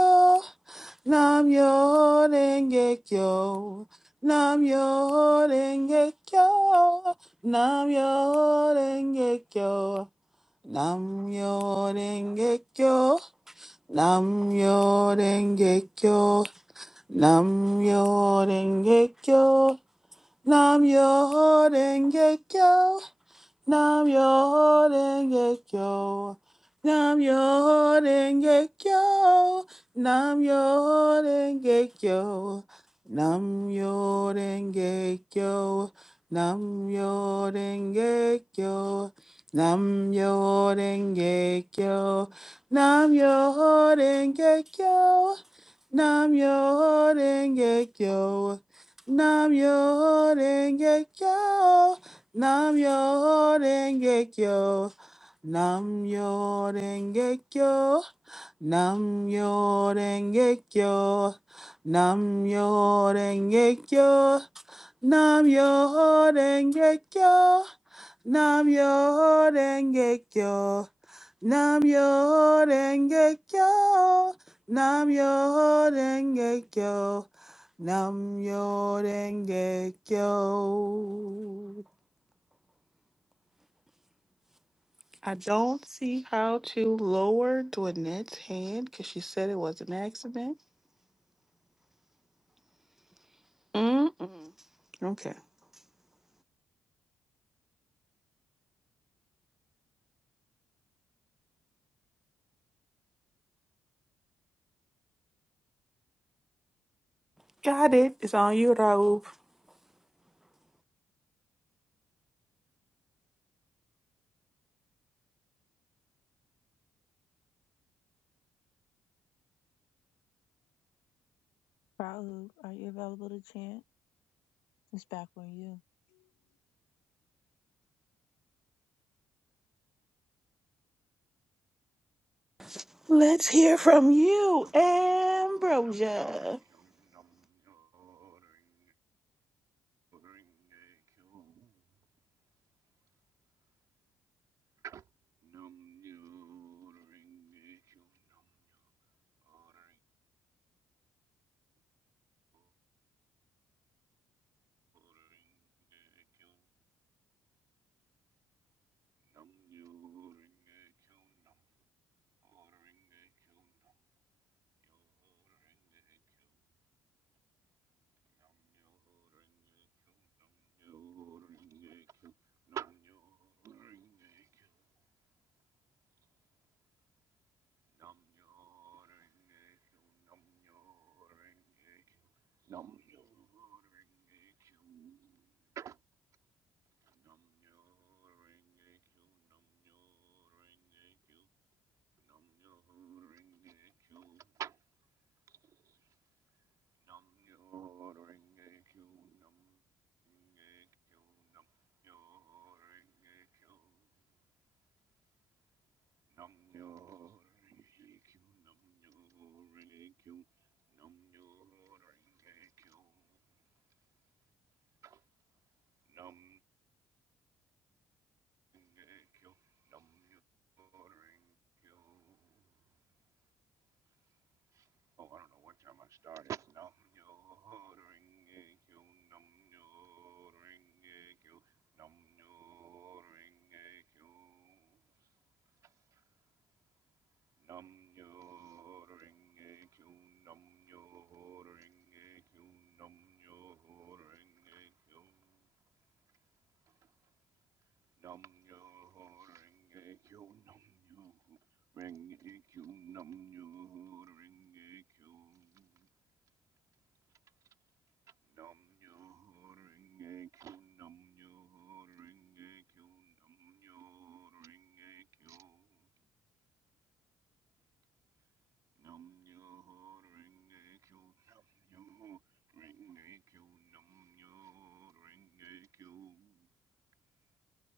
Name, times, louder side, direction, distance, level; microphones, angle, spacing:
voice 1, 0.0-3.8 4.2-7.1 7.4-10.1 10.6-13.3 13.6-16.5 16.8-19.8 20.4-23.1 23.7-26.4 26.8-29.7 30.0-32.6 33.1-35.9 36.3-39.1 39.5-45.4 45.9-48.6 49.1-54.9 55.4-70.9 71.4-74.3 74.7-77.2 77.8-81.8 85.2-90.5 93.7-94.5 95.0-95.3 107.6-109.2 132.6-132.8 133.1-136.6, right 1 dB, 5° right, 0.4 m, -23 dB
voice 2, 122.0-123.8 124.9-125.8 126.1-126.3, left 22 dB, 70° left, 1.7 m, -41 dB
voice 3, 135.0-138.9 140.1-141.7 144.8-145.1 145.4-148.4 149.5-150.0 155.0-155.4 155.9-156.5 159.3-161.5 162.5-163.6 165.2-165.3 165.6-166.2 168.8-169.5 169.8-169.9 170.8-172.3 172.7-174.7 178.0-179.8 180.3-182.0 182.7-184.0 184.3-185.3 185.8-186.0 187.2-189.3 189.5-189.6 189.9-191.4 192.3-194.8 197.1-199.7 200.3-200.9 201.1-201.3 201.5-201.6 202.0-203.8 206.4-210.4 211.0-212.2 212.4-213.1 215.0-215.2 216.1-216.6 218.7-219.5 219.9-220.4 220.8-221.4 221.8-222.4 224.8-224.9 225.2-231.6 232.0-234.8 237.6-245.4 248.2-251.6 251.9-256.1 258.6-265.8 269.0-271.6 271.9-272.4 272.7-276.7, right 9 dB, 55° right, 3.9 m, -55 dB
figure-of-eight pair, 45°, 7 cm